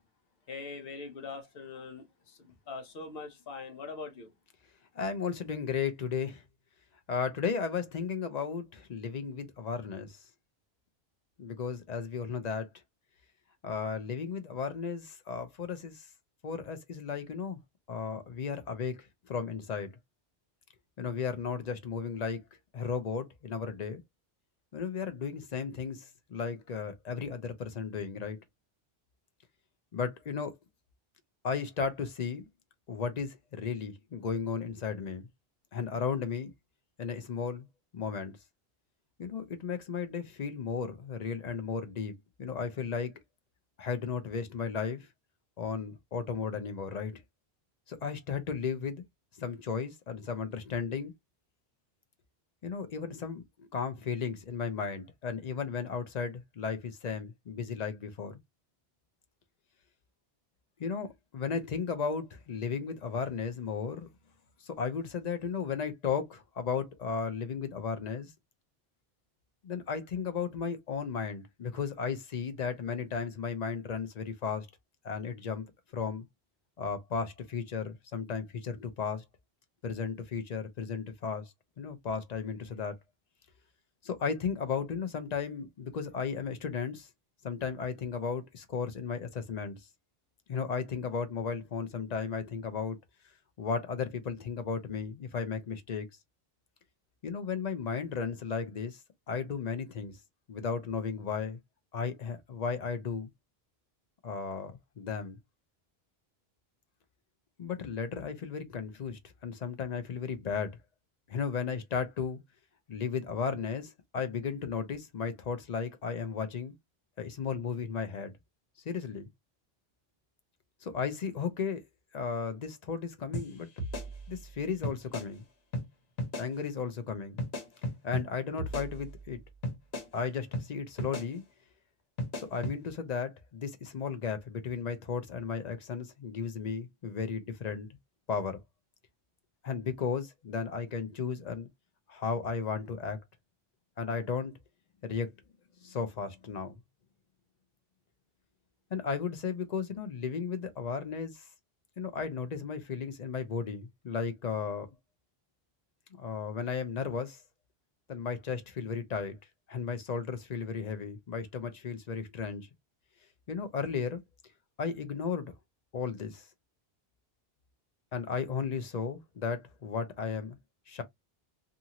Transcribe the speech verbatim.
Hey, very good afternoon. So, uh, so much fine. What about you? I'm also doing great today. Uh, today I was thinking about living with awareness because, as we all know, that uh, living with awareness uh, for us is for us is like you know uh, we are awake from inside. You know we are not just moving like a robot in our day. You know we are doing same things like uh, every other person doing, right? But you know I start to see what is really going on inside me and around me in a small moments. You know, it makes my day feel more real and more deep. You know, I feel like I do not waste my life on auto mode anymore, right? So I start to live with some choice and some understanding, you know, even some calm feelings in my mind. And even when outside life is same, busy like before. You know, when I think about living with awareness more, so I would say that, you know, when I talk about uh, living with awareness, then I think about my own mind because I see that many times my mind runs very fast and it jumps from uh, past to future, sometimes future to past, present to future, present to past, you know, past I mean to say that. So I think about, you know, sometime because I am a student, sometime I think about scores in my assessments. You know, I think about mobile phone, sometime I think about what other people think about me if I make mistakes. You know, when my mind runs like this, I do many things without knowing why I ha- why I do uh, them. But later, I feel very confused, and sometimes I feel very bad. You know, when I start to live with awareness, I begin to notice my thoughts like I am watching a small movie in my head. Seriously. So I see, okay, uh, this thought is coming, but this fear is also coming. Anger is also coming, and I do not fight with it. I just see it slowly. So I mean to say that this small gap between my thoughts and my actions gives me very different power, and because then I can choose and how I want to act, and I don't react so fast now. And I would say because you know living with the awareness, you know I notice my feelings in my body, like uh, Uh, when I am nervous, then my chest feel very tight and my shoulders feel very heavy. My stomach feels very strange. You know, earlier I ignored all this and I only saw that what I am shy.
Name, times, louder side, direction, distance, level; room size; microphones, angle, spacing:
voice 1, 0.5-4.3, left 4 dB, 65° left, 1.0 m, -42 dB
voice 2, 5.0-6.4 7.1-10.2 11.4-12.7 13.6-16.1 16.4-17.6 17.9-19.9 21.0-22.4 22.7-24.0 24.7-28.4 29.9-30.5 31.4-32.5 32.9-35.3 35.7-36.5 37.0-37.7 37.9-38.4 39.2-42.1 42.4-43.1 43.8-45.1 45.6-47.2 47.9-49.0 49.4-51.1 52.6-58.4 60.8-61.1 61.3-64.1 64.6-68.3 69.6-74.7 75.0-75.7 75.9-76.2 76.8-79.2 79.8-83.0 84.0-87.1 87.4-89.8 90.5-93.0 93.6-96.1 97.2-99.0 99.3-100.2 100.5-101.6 101.9-103.3 104.2-105.4 107.6-110.8 111.3-112.4 112.9-116.7 117.2-118.3 118.9-119.3 120.8-121.8 122.1-123.7 124.3-125.4 126.4-127.4 128.0-129.4 130.1-131.4 132.4-137.9 138.3-138.6 139.6-141.7 142.1-143.2 144.0-144.5 145.0-145.3 145.8-146.8 148.9-151.5 152.0-154.9 156.1-157.4 158.1-159.3 159.7-162.7 163.5-164.2 164.8-165.5 165.9-166.4 168.1-170.6 170.9-171.0, left 6 dB, 50° left, 0.6 m, -35 dB
sound 1, 123.3-123.5 123.8-124.5 124.8-125.3 125.7-125.9 126.2-126.5 127.4-128.3 128.6-129.3 129.6-130.1 130.5-130.7 131.0-131.3 132.2-132.8, equal, 85° left, 1.2 m, -35 dB
2.6 x 2.5 x 2.8 m
omnidirectional pair, 1.0 m